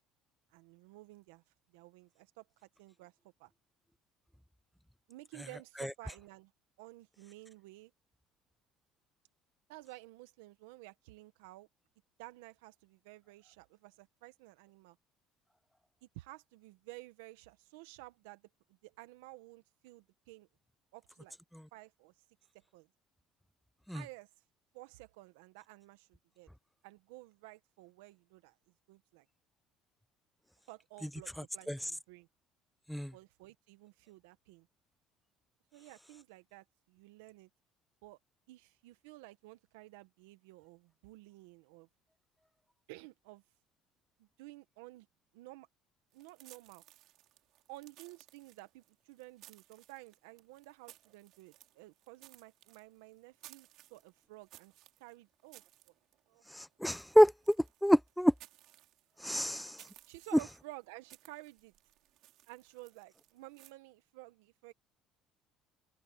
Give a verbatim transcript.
and removing their f- their wings. I stopped catching grasshopper, making them I, suffer in an unhumane way. That's why in Muslims, when we are killing cow, it, that knife has to be very, very sharp. If we're sacrificing an animal, it has to be very, very sharp, so sharp that the p- the animal won't feel the pain up to for like too long. five or six seconds, highest four seconds, and that animal should be dead. And go right for where you know that it's going to like cut all Be the blood supply to the fastest. brain Mm. for for it to even feel that pain. So yeah, things like that you learn it. But if you feel like you want to carry that behavior of bullying, of of doing on normal, not normal, unhinged things that people children do. Sometimes I wonder how children do it. Uh, causing my my my nephew saw a frog and carried. Oh god. Oh. She saw a frog and she carried it, and she was like, "Mommy, mommy, froggy, frog."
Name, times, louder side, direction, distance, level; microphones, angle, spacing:
voice 1, 0.5-1.4 1.7-3.1 3.4-3.5 5.1-6.5 6.8-7.9 9.7-11.7 12.2-15.0 16.0-18.4 18.8-20.5 20.9-21.4 21.7-22.2 22.7-22.9 23.9-24.3 24.7-26.5 26.8-28.6 28.9-29.3 30.7-32.3 33.1-34.7 35.7-37.5 38.0-38.2 38.5-41.9 42.9-43.4 44.2-45.1 45.3-45.7 46.1-46.8 47.7-54.7 55.0-55.9 56.3-56.5 60.1-61.7 62.5-64.7, right 19 dB, 85° right, 1.2 m, -53 dB
sound 1, 46.1-63.7, right 15 dB, 70° right, 2.8 m, -61 dB
voice 2, 56.5-58.3 59.2-59.9, equal, ahead, 0.7 m, -27 dB
supercardioid pair, 80°, 0 cm